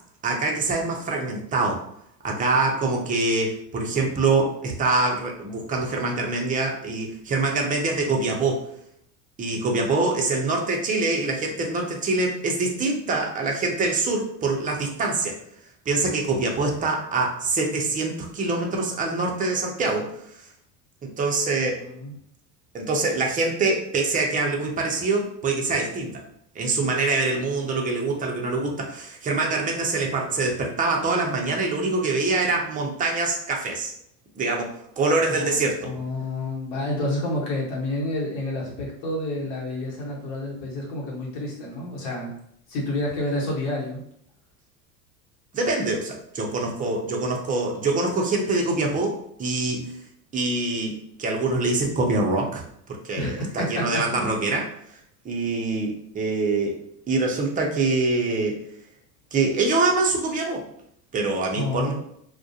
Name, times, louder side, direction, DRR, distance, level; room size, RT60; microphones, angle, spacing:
voice 1, 0.2-1.8 2.2-8.6 9.4-15.3 15.9-20.1 21.0-21.8 22.7-26.2 26.6-33.9 34.3-35.9 45.5-49.9 50.3-50.9 51.2-52.6 52.9-54.7 55.2-56.8 57.1-58.6 59.3-60.6 61.1-61.9, right 3 dB, 15° right, 1 dB, 0.5 m, -24 dB
voice 2, 21.7-22.2 35.3-42.3 42.7-44.0 53.2-54.3 61.5-61.9, left 1 dB, 60° left, -3 dB, 1.2 m, -29 dB
2.3 x 2.2 x 2.6 m, 0.70 s
hypercardioid pair, 80°, 49 cm